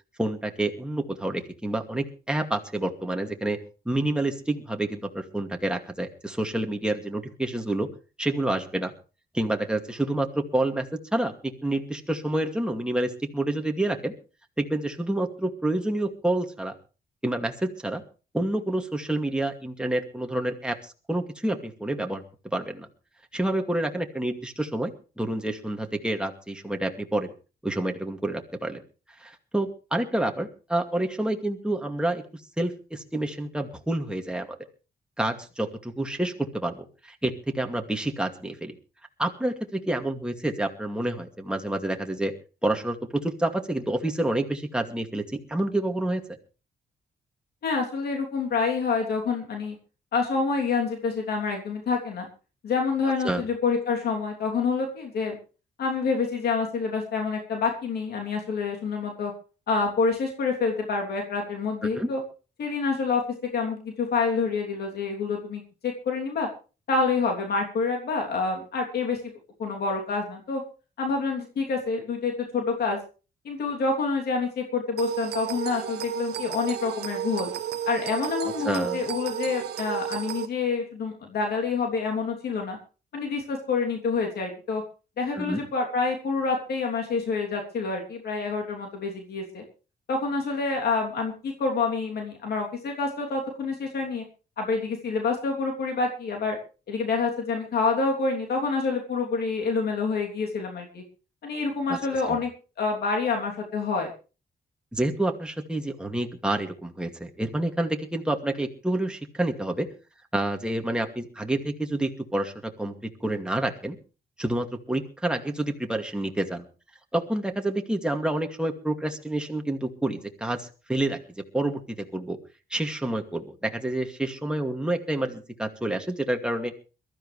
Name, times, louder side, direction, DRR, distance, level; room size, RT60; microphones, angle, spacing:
voice 1, 0.2-3.6 3.9-7.9 8.2-8.9 9.3-10.9 11.1-14.1 14.6-16.8 17.2-18.0 18.3-22.2 22.5-22.9 23.3-27.3 27.6-28.8 29.2-32.2 32.6-34.6 35.2-38.8 39.2-42.3 42.6-45.2 45.5-46.2 53.2-53.4 61.9-62.1 78.6-79.0 85.4-85.6 101.9-102.0 102.3-102.4 104.9-109.9 110.3-114.0 114.4-116.6 117.1-122.4 122.7-126.7, right 1 dB, 5° right, 3 dB, 2.4 m, -28 dB
voice 2, 47.6-49.7 50.1-52.3 52.6-55.4 55.8-59.3 59.7-62.2 62.6-63.2 63.5-66.5 66.9-69.2 69.6-70.6 71.0-73.0 73.4-77.5 77.9-82.8 83.1-84.8 85.2-89.6 90.1-94.2 94.6-96.6 96.9-101.0 101.4-102.5 102.8-104.1, left 4 dB, 75° left, 1 dB, 3.2 m, -27 dB
sound 1, 75.0-80.5, right 10 dB, 90° right, 0.9 m, -33 dB
22.5 x 13.5 x 3.3 m, 0.34 s
cardioid pair, 90°, 16 cm